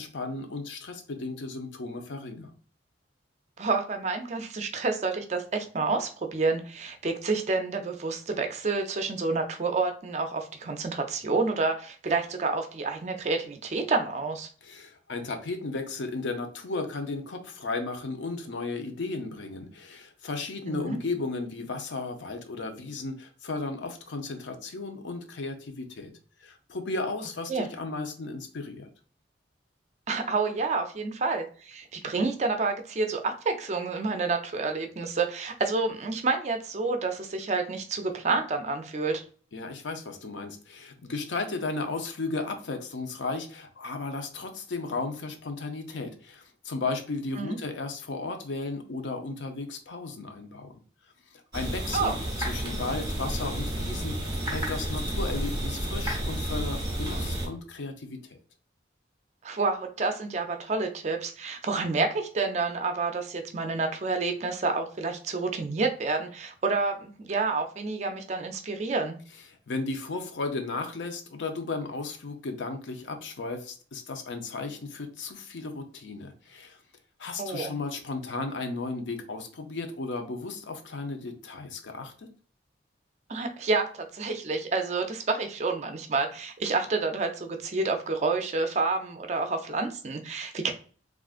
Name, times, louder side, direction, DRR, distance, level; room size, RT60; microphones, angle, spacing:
voice 1, 0.0-2.5 14.6-26.1 26.4-28.9 39.5-50.8 51.3-58.4 69.7-76.8 77.2-82.3, left 3 dB, 75° left, 6 dB, 0.6 m, -35 dB
voice 2, 3.6-14.5 20.7-21.0 27.5-27.7 30.1-39.2 47.4-47.6 51.9-52.2 59.4-69.2 77.4-77.8 83.3-83.9 84.1-90.7, right 3 dB, 35° right, 5 dB, 0.4 m, -29 dB
sound 1, 51.5-57.5, right 1 dB, 20° right, 0.9 m, -31 dB
3.6 x 2.4 x 2.4 m, 0.41 s
head